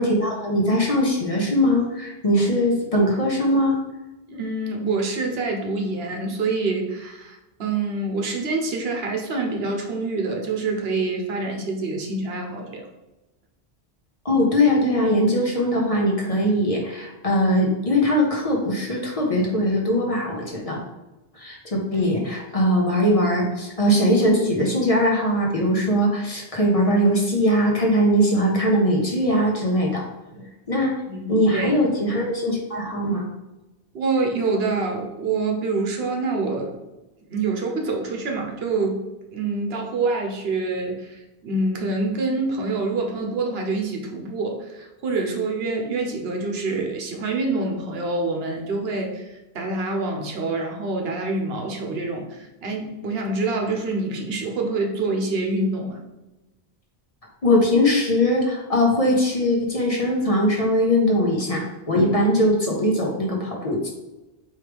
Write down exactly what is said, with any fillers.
提到了你在上学是吗？你是本科生吗？嗯，我是在读研，所以，嗯，我时间其实还算比较充裕的，就是可以发展一些自己的兴趣爱好这样。哦，对呀，对呀，研究生的话，你可以，呃，因为他的课不是特别特别的多吧，我觉得。就可以呃玩一玩，呃选一选自己的兴趣爱好啊，比如说可以玩玩游戏呀，看看你喜欢看的美剧呀之类的。那嗯，你还对。有其他的兴趣爱好吗？我有的，我比如说，那我嗯有时候会走出去嘛，就嗯到户外去，嗯可能跟朋友，如果朋友多的话，就一起徒步，或者说约约几个就是喜欢运动的朋友，我们就会打打网球，然后打打羽毛球这种。哎，我想知道，就是你平时会不会做一些运动啊？我平时呃会去健身房稍微运动一下，我一般就走一走那个跑步机。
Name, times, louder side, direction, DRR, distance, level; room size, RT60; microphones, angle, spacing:
voice 1, 0.0-3.8 14.2-20.8 21.4-30.0 30.7-30.9 31.3-33.3 57.4-63.9, equal, 40° left, -1 dB, 0.7 m, -21 dB
voice 2, 4.3-12.9 21.9-22.1 30.3-30.5 31.0-31.8 33.9-36.7 37.3-39.0 39.3-56.0, right 3 dB, 70° right, 2 dB, 1.0 m, -26 dB
4.5 x 3.2 x 3.4 m, 1.0 s
omnidirectional pair, 1.1 m